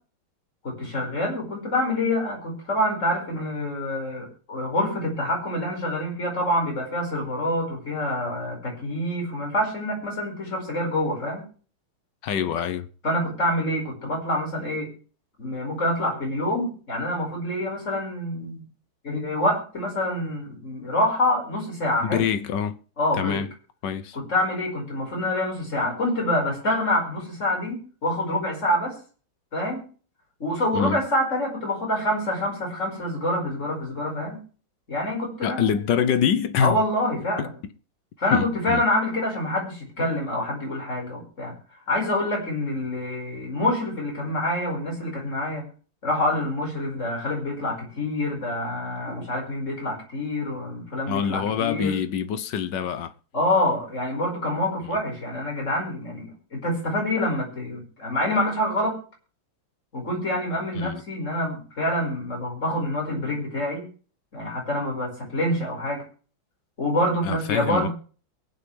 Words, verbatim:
كنت شغال وكنت بعمل ايه، كنت طبعا انت عارف ان غرفة التحكم اللي احنا شغالين فيها طبعا بيبقى فيها سيرفرات وفيها تكييف، وما ينفعش انك مثلا تشرب سجاير جوه، فاهم؟ ايوه ايوه. فانا كنت اعمل ايه، كنت بطلع مثلا ايه، م- ممكن اطلع في اليوم، يعني انا المفروض ليا مثلا يعني وقت مثلا راحة نص ساعة، حلو. بريك، اه. اه بريك. تمام، كويس. كنت اعمل ايه، كنت المفروض ان انا ليا نص ساعه، كنت ب- بستغنى عن النص ساعه دي واخد ربع ساعه بس، فاهم؟ وص- والربع امم. ساعه التانيه كنت باخدها خمسه خمسه في خمسه، سجاره في سجاره في سجاره، فاهم؟ يعني كنت بقى. للدرجة دي؟ اه والله فعلا. فانا كنت فعلا عامل كده عشان محدش يتكلم او حد يقول حاجه وبتاع. عايز اقول لك ان ال- المشرف اللي كان معايا والناس اللي كانت معايا راحوا قالوا للمشرف ده خالد بيطلع كتير، ده مش عارف مين بيطلع كتير وفلان اه، اللي بيطلع هو بقى بي كتير. بيبص لده بقى. اه يعني برضو كان موقف مم. وحش، يعني انا جدعان، يعني انت تستفاد ايه لما ت... مع اني ما عملتش حاجه غلط، وكنت يعني مأمن مم. نفسي ان انا فعلا ما ب- باخد من وقت البريك بتاعي، يعني حتى انا ما بتسكلنش او حاجه. وبرضه في اه، نفس يا برضه، فاهم.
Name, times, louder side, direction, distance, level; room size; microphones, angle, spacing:
voice 1, 0.6-11.4 13.0-14.9 15.4-18.6 19.0-22.3 23.0-23.4 24.1-29.0 29.5-29.8 30.4-34.4 34.9-35.9 36.6-37.5 38.2-45.7 46.0-52.0 53.3-59.0 59.9-63.8 64.3-66.0 66.8-67.9, left 1 dB, 35° left, 5.7 m, -26 dB
voice 2, 12.2-12.9 22.0-22.8 23.2-23.5 23.8-24.2 30.7-31.0 35.4-36.8 37.4-37.5 38.3-38.8 51.1-53.1 60.7-61.0 67.2-67.9, left 8 dB, 65° left, 1.4 m, -25 dB
23.0 x 9.1 x 3.4 m
omnidirectional pair, 2.2 m